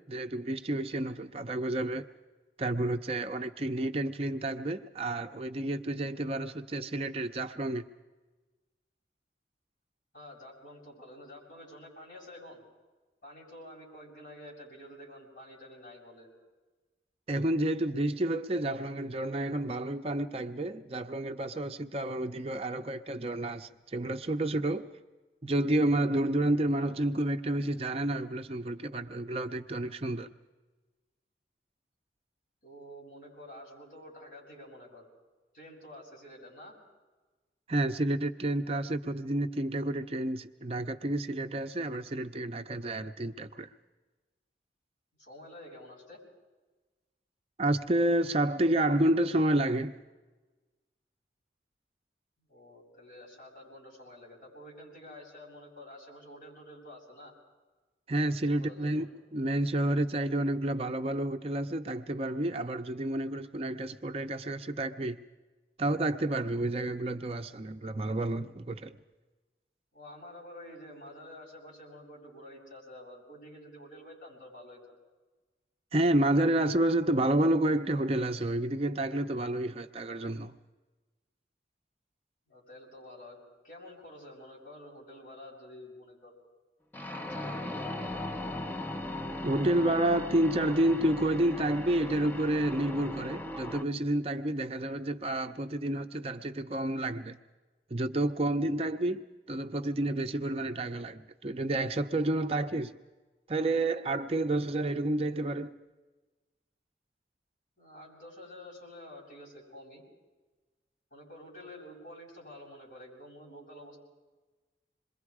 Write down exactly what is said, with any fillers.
যেহেতু বৃষ্টি হয়েছে নতুন পাতা গজাবে, তারপর হচ্ছে অনেকটি নিট অ্যান্ড ক্লিন থাকবে। আর ওইদিকে তুই যাইতে পারস হচ্ছে সিলেটের জাফলং এ। হ্যাঁ, জাফলং তো ভালো, কিন্তু জাফলং এর জন্য পানি আছে এখন? পানি তো আমি কয়েকদিন আগে একটা ভিডিওতে দেখলাম পানি টানি নাই বলে। এখন যেহেতু বৃষ্টি হচ্ছে, জাফলং এর ঝর্ণা এখন ভালোই পানি থাকবে। জাফলং এর পাশাপাশি তো আবার ওদিকে আরো কয়েকটা ঝর্ণা আছে, যেগুলো ছোট ছোট, যদিও আমার দূর দূরান্তের মানুষজন খুব একটা বেশি জানে না ওইগুলো সম্পর্কে, বাট ওইগুলোও দেখতে অনেক সুন্দর। তো মনে কর আসবো তো ঢাকা থেকে, মনে কর ট্রেন তো আছে সিলেটে না? হ্যাঁ, সিলেটের ট্রেন তো আছে, প্রতিদিনে তিনটা করে ট্রেন ঢাকা থেকে সিলেটে আসে, আবার সিলেট থেকে ঢাকায় যায় আর তিনটা করে। সময় লাগে কেমন আসতে? আসতে সাত থেকে আট ঘন্টা সময় লাগে। ও, তাহলে সাত আট ঘন্টা সময় লাগে। তারপর ওইখান থেকে আসা মনে কর আশেপাশে হোটেল টোটেল তো আছে না? হ্যাঁ, সিলেটের ঘোরার মেইন জন্য। মেইন শহরে চাইলে অনেকগুলা ভালো ভালো হোটেল আছে, থাকতে পারবি। আবার যদি মনে করিস কোনো একটা স্পটের কাছাকাছি থাকবি, তাও থাকতে পারবি। ওই জায়গাগুলোতেও আছে অনেকগুলা ভালো ভালো হোটেল। ও, আমার আবার ওই যে মাজারের আশেপাশে মনে কর একটু ঘোরার ইচ্ছা আছে, আবার ওইদিকে যদি হোটেল পাইতাম তো ভালো হইতো। হ্যাঁ, মাজারের আশেপাশে তো ভালো ভালো কয়েকটা হোটেল আছে, ওইদিকে থাকলে তো ভালোই হয় থাকার জন্য। ও, তাহলে তো ভালো হয়। কেমন খরচ হয় মনে কর হোটেল ভাড়া যদি মনে কর যাই? হোটেল ভাড়া তিন চার দিন তুই কয়দিন থাকবি এটার উপরে নির্ভর করে। যত বেশি দিন থাকবি দেখা যাবে যে পা- প্রতিদিন হচ্ছে তার চাইতে কম লাগবে। যত কম দিন থাকবি তত প্রতিদিনে বেশি পরিমাণে টাকা লাগবে। তুই যদি এক সপ্তাহের জন্য থাকিস, তাহলে আট থেকে দশ হাজার এরকম যাইতে পারে। আট দশ হাজার আসলে আহ, ঠিক আছে, কমই। মনে কর হোটেলের কোয়ালিটি তো ভালো, মনে কর একদম লোকাল অবস্থা।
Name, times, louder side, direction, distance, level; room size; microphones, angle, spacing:
voice 1, 0.0-2.0 2.6-7.8 17.3-24.9 25.4-30.3 37.7-43.7 47.6-50.0 58.1-65.2 65.8-69.0 75.9-80.5 89.4-97.4 97.9-102.9 103.5-105.7, right 1 dB, 35° right, 0.6 m, -30 dB
voice 2, 10.1-12.6 13.2-16.3 32.6-35.0 35.5-36.8 45.2-46.2 52.5-57.3 58.3-59.0 69.9-74.8 82.5-83.4 83.6-86.4 87.1-88.1 107.8-110.0 111.1-114.0, left 1 dB, 50° left, 7.4 m, -49 dB
sound 1, 86.9-93.8, left 1 dB, 10° left, 0.8 m, -38 dB
27.0 x 22.5 x 4.8 m
head